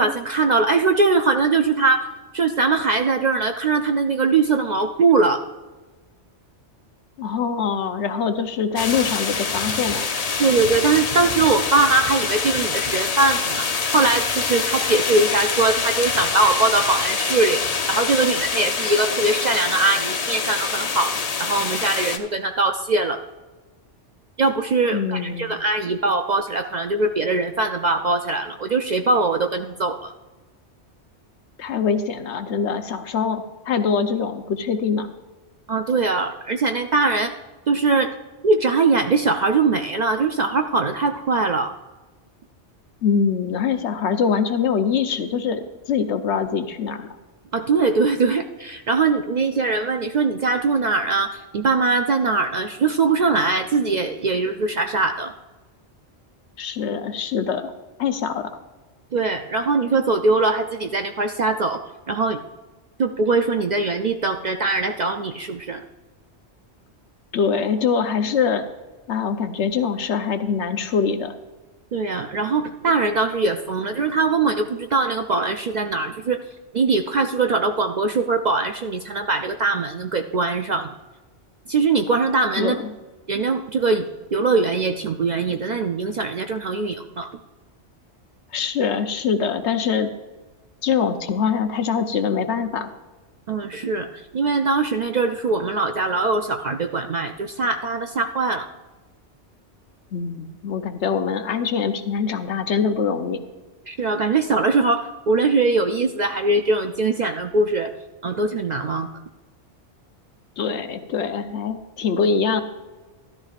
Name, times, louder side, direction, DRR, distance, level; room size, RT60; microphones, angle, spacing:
voice 1, 0.0-2.1 2.3-5.4 10.4-13.7 13.9-17.6 17.9-21.1 21.4-23.2 24.4-30.1 35.7-37.3 37.7-38.1 38.4-41.7 47.5-55.3 59.1-61.8 62.1-62.4 63.0-65.8 71.9-76.4 76.7-80.9 81.7-82.8 83.3-87.3 93.5-98.7 103.9-107.9 108.2-109.1, right 3 dB, 55° right, 6 dB, 0.5 m, -21 dB
voice 2, 7.2-10.0 24.9-25.5 31.6-35.1 43.0-47.1 56.6-57.7 58.0-58.5 67.3-68.7 69.1-71.3 82.6-82.9 88.5-90.1 90.8-92.9 100.1-103.5 110.6-112.6, left 6 dB, 75° left, 9 dB, 1.0 m, -23 dB
sound 1, 8.8-22.2, left 5 dB, 40° left, 0.7 m, -25 dB
13.0 x 12.0 x 2.4 m, 1.2 s
omnidirectional pair, 1.2 m